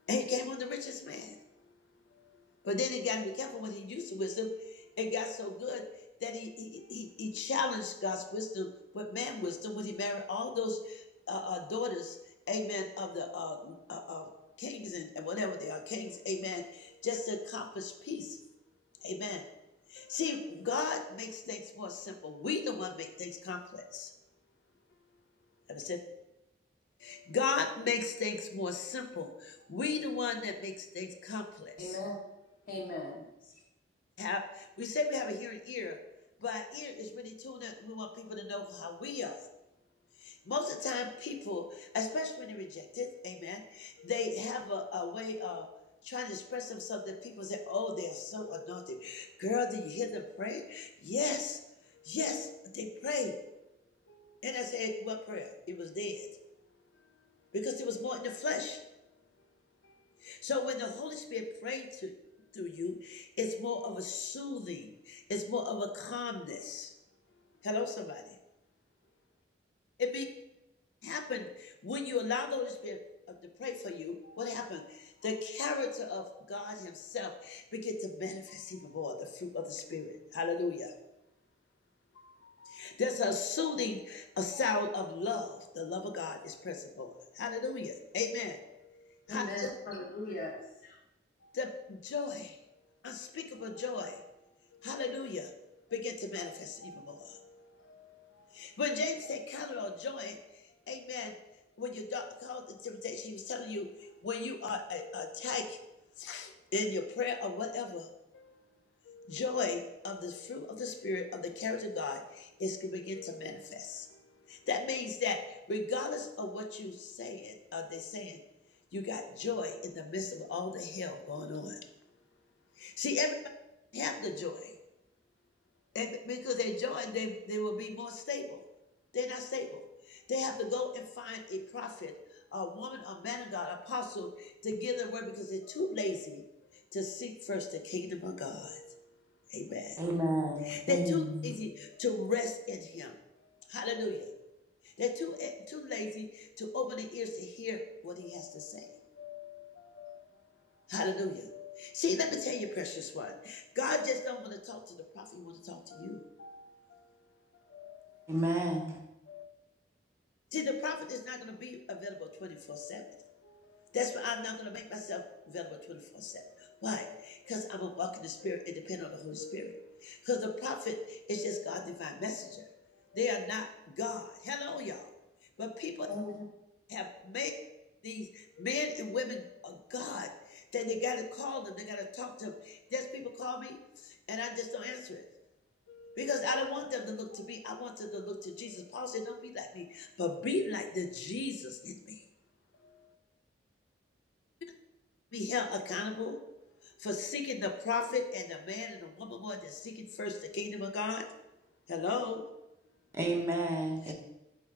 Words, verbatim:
And he came on the richest man. But then he got to be careful when he used the wisdom. It got so good that he, he, he challenged God's wisdom with man's wisdom when he married all those uh, uh, daughters, amen, of the uh, uh, uh, kings and, and whatever they are, kings, amen, just to accomplish peace. Amen. See, God makes things more simple. We the one make things complex. Understand? God makes things more simple. We the one that makes things complex. Amen. Amen. Have, we say we have a hearing ear, but our ear is really tuned up. We want people to know how we are. Most of the time, people, especially when they're rejected, amen, they have a, a way of trying to express themselves that people say, oh, they're so anointed. Girl, did you hear them pray? Yes, yes, they prayed. And I said, what prayer? It was dead. Because it was more in the flesh. So when the Holy Spirit prayed to, through you, it's more of a soothing. It's more of a calmness. Hello, somebody. It be happened when you allow the Holy Spirit to pray for you. What happened? The character of God himself began to manifest even more, the fruit of the Spirit. Hallelujah. There's a soothing, a sound of love. The love of God is present, Lord. Hallelujah. Amen. Amen. Hallelujah. The joy, unspeakable joy, hallelujah, begin to manifest even more. When James said, count it all joy, amen, when you called the temptation, he was telling you, when you are attacked in your prayer or whatever, joy of the fruit of the Spirit, of the character of God, is going to begin to manifest. That means that regardless of what you're saying, or they're saying, you got joy in the midst of all the hell going on. See, everybody have the joy. And because they joy, they, they will be more stable. They're not stable. They have to go and find a prophet, a woman, a man of God, apostle, to give them word because they're too lazy to seek first the kingdom of God. Amen. Amen. They're too easy to rest in him. Hallelujah. They're too, too lazy to open their ears to hear what he has to say. Hallelujah. See, let me tell you, precious one. God just don't want to talk to the prophet. He wants to talk to you. Amen. See, the prophet is not going to be available twenty-four seven. That's why I'm not going to make myself available twenty-four seven. Why? Because I'm a walk in the Spirit and depend on the Holy Spirit. Because the prophet is just God's divine messenger. They are not God. Hello, y'all. But people have made these men and women of God that they got to call them. They got to talk to them. There's people call me and I just don't answer it. Because I don't want them to look to me. I want them to look to Jesus. Paul said, don't be like me, but be like the Jesus in me. Be held accountable for seeking the prophet and the man and the woman more than seeking first the kingdom of God. Hello? Amen.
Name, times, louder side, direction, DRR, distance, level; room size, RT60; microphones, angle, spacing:
voice 1, 0.1-1.3 2.6-4.5 5.0-5.8 6.2-8.7 8.9-10.8 11.3-12.1 12.5-14.2 14.6-16.6 17.0-18.3 19.0-19.4 20.0-24.1 25.7-26.0 27.0-29.3 29.7-32.0 34.2-34.4 34.8-35.9 36.4-39.4 40.5-41.6 41.9-45.6 46.1-51.6 52.1-52.5 52.7-53.3 54.4-56.3 57.5-58.8 60.3-62.1 62.6-64.8 65.3-66.9 67.6-68.2 70.0-70.3 71.0-71.4 71.8-73.0 73.6-74.8 75.2-76.2 76.5-79.1 79.4-80.9 82.6-87.1 87.4-88.6 89.3-89.7 91.5-91.7 92.0-92.5 93.0-94.3 94.8-95.5 95.9-97.2 97.9-98.0 98.6-100.3 100.9-101.3 101.8-103.9 104.2-105.6 106.2-108.0 109.1-112.2 112.6-114.0 114.7-115.4 115.7-116.9 117.2-118.4 118.9-121.8 122.8-123.3 123.9-124.6 126.0-128.6 129.1-129.8 130.3-130.9 131.2-132.1 132.5-134.3 134.6-136.4 136.9-138.8 139.5-139.9 140.2-143.1 143.7-144.3 145.0-146.3 146.6-147.8 148.0-148.8 149.2-149.7 150.0-150.1 150.9-154.8 155.2-156.7 157.7-157.9 159.3-159.4 160.5-163.0 163.9-165.2 165.5-166.4 166.8-167.1 167.5-168.6 168.9-169.7 170.3-171.0 171.3-172.6 173.1-173.7 174.0-175.0 175.6-176.1 176.9-177.5 178.0-178.2 178.6-180.3 180.7-182.5 182.9-183.8 184.3-185.2 185.9-191.9 195.3-196.4 197.0-199.8 200.2-201.2 201.9-202.4 204.1-204.2, left 4 dB, 80° left, 6 dB, 0.4 m, -36 dB
voice 2, 31.8-32.2 32.7-33.5 89.3-90.5 90.8-91.0 140.1-140.2 176.1-176.4, left 2 dB, 50° left, -1 dB, 0.8 m, -39 dB
voice 3, 140.0-141.5 158.3-159.0 203.2-204.1, right 1 dB, 15° right, 0 dB, 0.6 m, -32 dB
4.4 x 2.4 x 4.5 m, 0.93 s
head